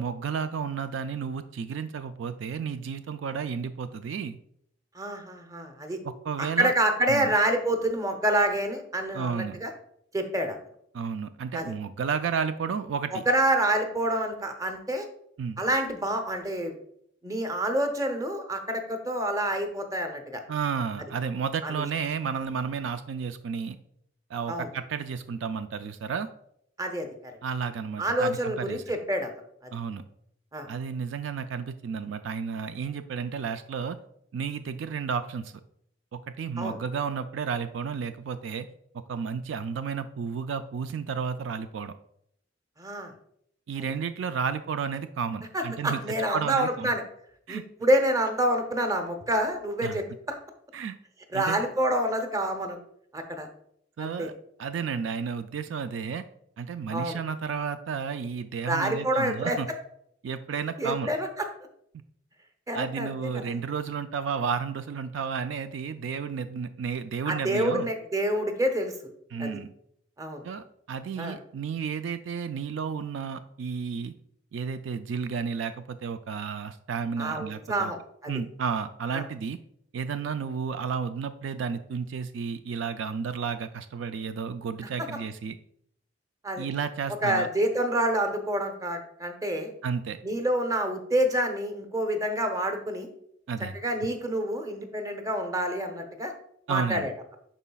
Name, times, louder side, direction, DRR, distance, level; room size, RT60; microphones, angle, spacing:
voice 1, 0.0-4.4 6.0-6.7 7.1-7.3 9.1-9.6 10.9-13.2 15.4-15.6 20.5-23.8 24.3-26.3 27.4-28.8 29.7-30.0 30.7-34.0 34.3-35.5 36.1-38.7 39.1-41.9 43.7-46.0 46.3-46.9 47.5-47.6 49.8-50.0 50.7-50.9 51.3-51.6 54.0-54.3 54.6-56.2 56.6-59.7 60.2-61.1 62.7-67.9 69.3-69.7 70.4-74.1 74.5-77.9 78.3-79.6 79.9-85.6 86.6-87.5 89.8-90.2 93.5-93.8 96.7-97.1, right 6 dB, 75° right, 10 dB, 0.3 m, -32 dB
voice 2, 4.9-6.0 6.4-9.7 10.1-10.6 11.5-11.7 13.1-15.1 15.6-16.7 17.2-20.4 21.6-21.8 24.5-24.7 26.8-27.3 28.0-29.3 29.6-29.7 30.5-30.7 36.6-36.8 42.8-43.1 45.5-47.0 47.5-50.4 51.3-52.8 53.1-53.5 54.0-54.3 56.9-57.2 58.7-59.6 60.8-61.5 62.7-63.1 67.3-69.1 69.4-69.6 70.2-70.5 71.2-71.4 77.2-78.3 79.1-79.2 86.4-86.7 87.2-89.7 90.2-93.1 93.7-96.3 96.7-97.1, right 1 dB, 20° right, 6 dB, 0.7 m, -27 dB
11.0 x 4.1 x 2.3 m, 0.70 s
head